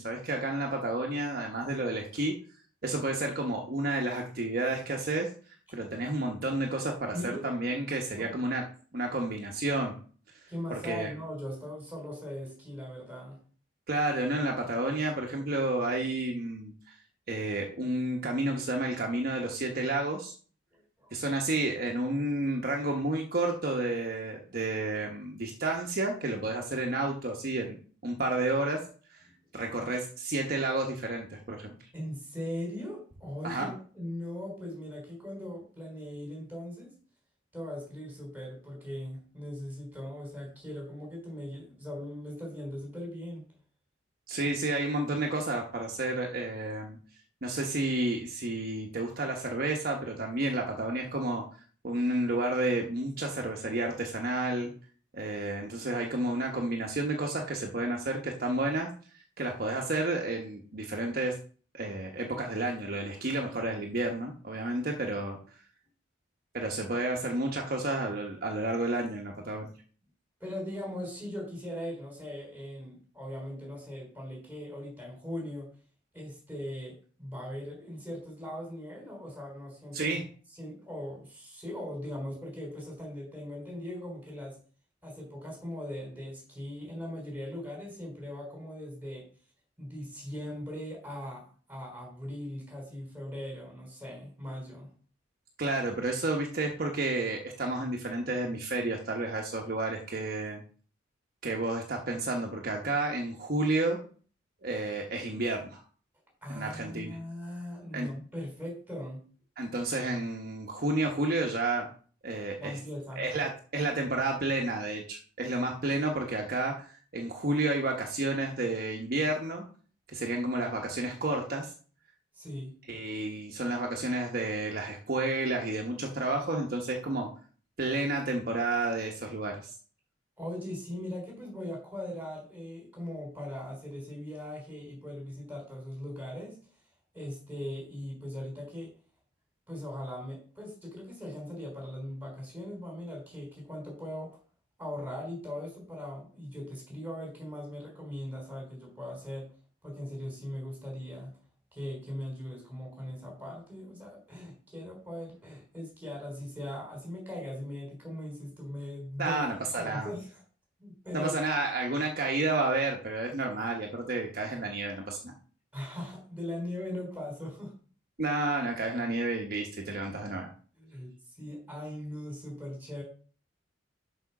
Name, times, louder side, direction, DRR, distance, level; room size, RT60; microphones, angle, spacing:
voice 1, 0.0-2.3 2.8-5.3 5.7-8.6 8.9-9.9 10.7-11.1 13.9-16.9 17.3-20.3 21.1-28.8 29.5-31.7 33.4-33.7 44.3-47.0 47.4-51.4 51.8-54.7 55.1-58.9 59.4-61.3 61.7-65.4 66.5-69.7 79.9-80.2 95.6-100.6 101.4-104.0 104.6-105.8 106.5-107.2 107.9-108.1 109.6-111.9 112.2-112.8 113.2-119.6 120.1-121.7 122.9-127.3 127.8-129.7 159.2-160.1 161.1-165.3 168.2-170.5, right 2 dB, 50° right, 1 dB, 1.0 m, -31 dB
voice 2, 7.1-7.5 8.2-8.3 10.5-13.4 20.7-21.1 31.9-36.9 37.5-43.4 70.4-75.7 76.1-76.9 77.2-80.2 80.5-84.6 85.0-89.3 89.8-94.9 106.4-109.2 112.6-113.3 122.3-122.7 130.4-136.6 137.1-138.9 139.7-144.4 144.8-149.5 149.8-151.3 151.7-159.4 159.7-160.4 160.8-161.3 165.7-167.7 170.8-173.0, left 1 dB, 10° right, -1 dB, 3.9 m, -40 dB
6.2 x 5.1 x 5.9 m, 0.42 s
head